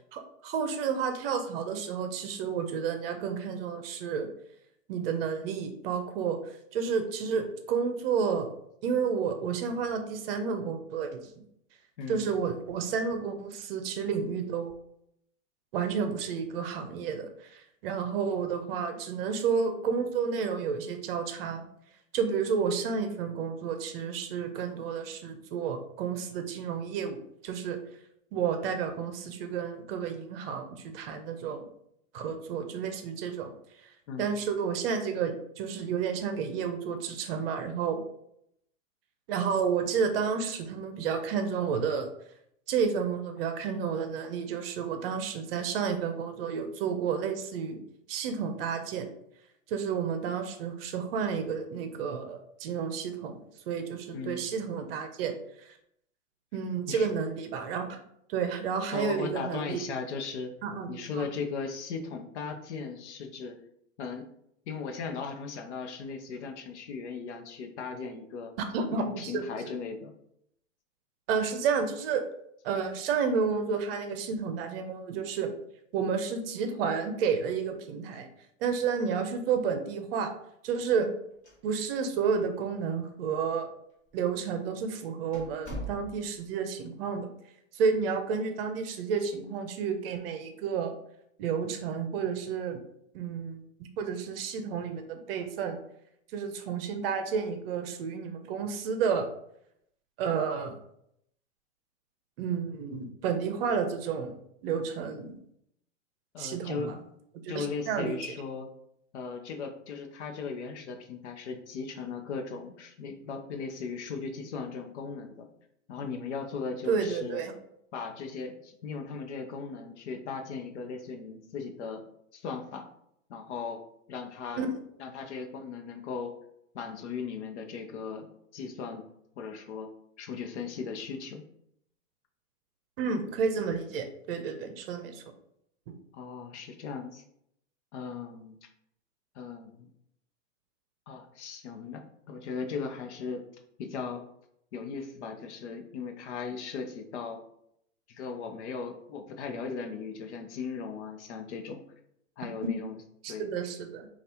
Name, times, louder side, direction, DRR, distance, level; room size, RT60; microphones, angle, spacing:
voice 1, 0.1-4.3 4.9-6.4 6.7-8.5 8.8-11.2 12.1-14.7 15.7-21.6 22.1-27.2 27.4-27.8 28.3-31.7 32.1-33.5 34.2-38.0 39.3-42.1 42.7-47.8 48.1-49.1 49.7-53.4 53.7-55.3 55.7-55.8 56.5-58.0 58.3-59.8 60.6-61.2 68.6-69.5 71.3-72.2 72.6-75.5 75.9-78.3 78.6-80.3 80.6-81.1 81.6-83.7 84.1-87.3 87.7-90.9 91.4-92.8 93.1-93.6 94.0-95.8 96.3-99.3 100.2-100.8 102.4-104.3 104.6-105.4 106.4-106.9 107.4-108.2 116.9-117.5 124.6-124.7 133.0-135.2 135.9-136.0 152.6-152.7 153.2-154.1, right 6 dB, 50° right, 6 dB, 0.7 m, -31 dB
voice 2, 12.0-12.3 34.1-34.3 54.1-54.4 56.9-57.1 58.9-60.5 60.9-63.6 64.0-64.3 64.7-68.5 69.0-70.1 106.3-107.0 107.5-108.7 109.1-115.5 115.9-117.4 117.9-122.0 122.3-122.9 123.3-123.8 124.1-124.7 125.0-126.3 126.7-129.0 129.4-129.9 130.2-131.4 136.1-137.2 137.9-138.6 139.3-139.9 141.1-143.4 143.8-144.2 144.7-147.4 148.1-151.8 152.4-153.0 153.3-153.5, left 5 dB, 60° left, 5 dB, 0.8 m, -37 dB
sound 1, 81.3-82.1 82.3-82.4 83.2-83.3 84.1-84.3 84.7-84.8 85.3-86.5, equal, 20° left, 1.3 m, -41 dB
5.3 x 2.4 x 2.8 m, 0.74 s
hypercardioid pair, 120°, 39 cm